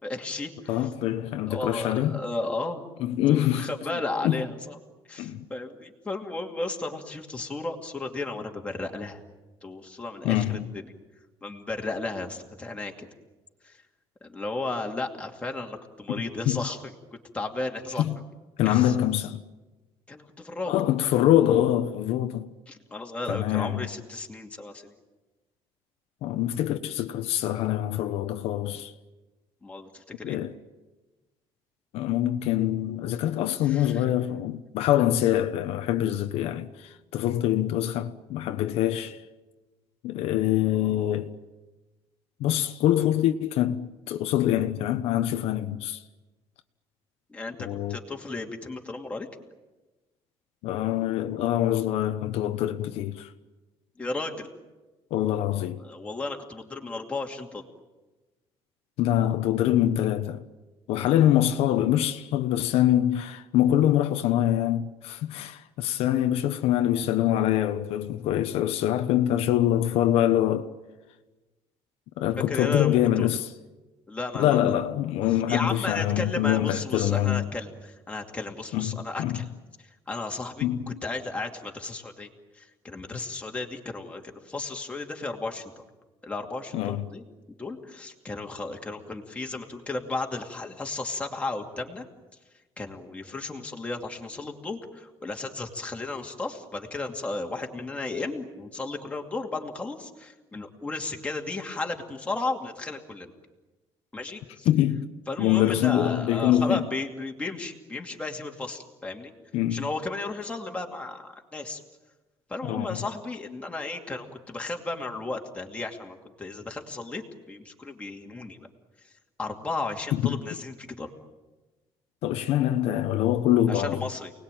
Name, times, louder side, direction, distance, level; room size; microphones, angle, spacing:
voice 1, 0.0-0.9 1.5-2.9 3.3-4.8 5.1-9.2 9.6-10.6 11.4-13.1 13.6-13.8 14.2-18.0 18.6-19.0 20.1-20.7 22.7-24.9 29.6-30.4 33.6-34.0 47.3-49.3 54.0-54.5 55.8-57.6 61.0-61.2 72.5-73.3 74.1-74.7 75.3-79.5 79.8-80.7 81.0-82.3 82.5-85.8 86.2-87.2 87.5-92.0 92.8-103.3 104.1-104.7 105.3-109.3 109.7-111.8 112.5-117.2 117.5-118.7 119.0-119.1 119.4-121.1 123.7-124.3, left 3 dB, 10° left, 2.5 m, -34 dB
voice 2, 0.7-2.2 3.0-3.7 4.2-4.4 5.2-5.5 10.2-10.6 16.5-16.6 18.0-18.2 18.6-19.4 20.7-22.5 23.3-23.9 26.2-28.9 30.2-30.5 31.9-39.2 40.0-41.3 42.4-46.0 47.6-48.0 50.6-53.3 55.1-55.8 59.0-60.4 60.9-70.7 72.2-73.5 74.4-77.5 78.7-79.4 80.6-80.9 86.7-87.1 104.6-105.1 105.4-106.8 109.5-109.9 112.6-113.0 120.1-120.4 122.2-124.0, left 12 dB, 75° left, 1.2 m, -24 dB
29.0 x 20.0 x 9.1 m
cardioid pair, 170°, 10 cm